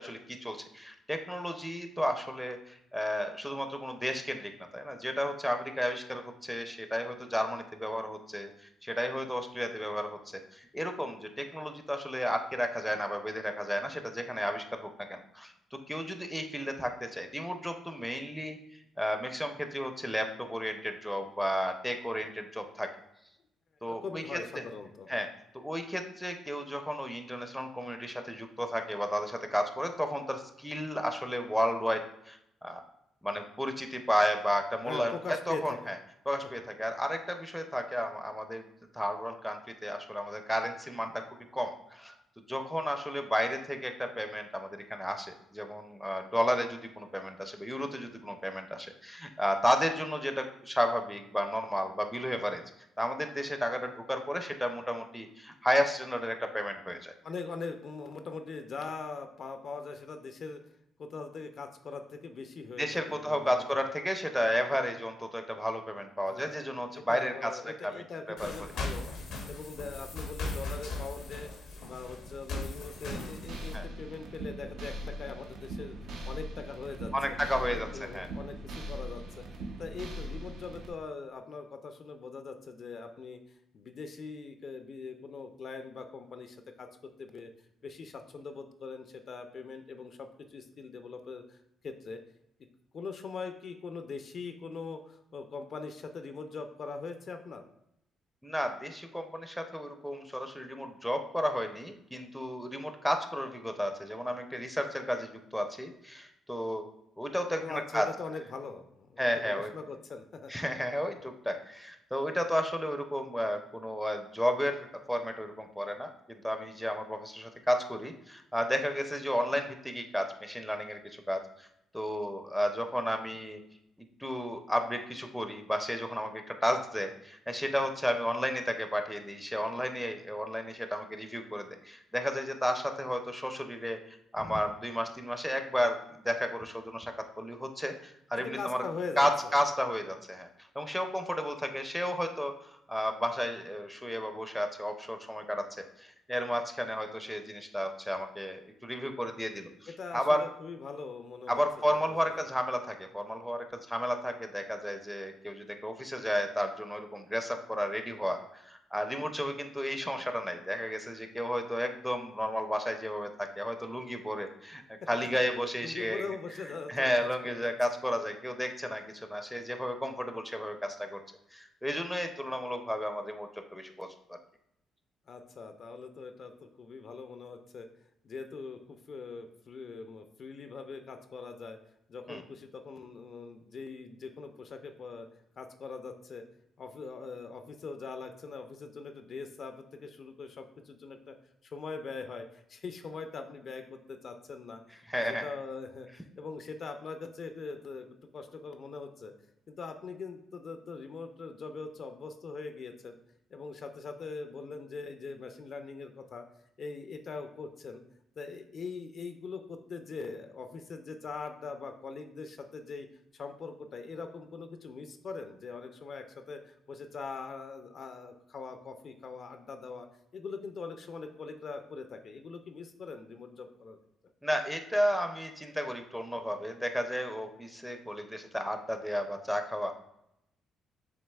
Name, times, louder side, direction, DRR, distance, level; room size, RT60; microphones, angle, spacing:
voice 1, 0.0-10.2 10.5-18.6 19.0-22.9 23.8-24.6 25.1-25.3 25.5-32.8 33.2-36.0 36.3-38.6 38.9-41.2 41.5-42.1 42.5-52.6 53.0-57.1 62.8-67.5 67.8-68.0 68.4-68.5 73.7-73.8 77.1-77.9 78.1-78.3 98.4-106.8 107.2-108.1 109.2-109.7 110.5-121.7 121.9-123.6 124.2-138.8 139.2-140.5 140.7-145.6 146.0-150.4 151.5-166.3 166.9-169.0 169.3-171.2 171.5-174.4 182.3-182.4 195.1-195.5 224.4-229.9, equal, ahead, 5 dB, 0.5 m, -33 dB
voice 2, 23.8-25.1 34.8-35.9 57.2-60.6 61.0-63.8 64.5-64.6 65.6-65.7 66.2-69.1 69.5-71.5 71.8-77.4 77.7-79.5 79.8-83.4 83.7-87.5 87.8-91.6 91.8-92.2 92.9-97.6 107.6-110.5 138.4-139.5 149.9-151.6 151.9-152.2 165.0-165.1 165.8-167.7 175.3-177.9 178.2-181.8 182.1-185.3 185.6-186.4 186.8-191.4 191.6-194.8 195.2-199.3 199.7-203.2 203.5-206.4 206.8-208.0 208.4-213.1 213.3-220.1 220.3-224.0, left 4 dB, 55° left, 7 dB, 0.4 m, -42 dB
sound 1, 68.4-73.8, left 2 dB, 80° left, 0.8 m, -38 dB
sound 2, 73.1-80.9, right 1 dB, 75° right, 0.7 m, -41 dB
7.2 x 2.8 x 2.3 m, 0.79 s
cardioid pair, 90°, 0 cm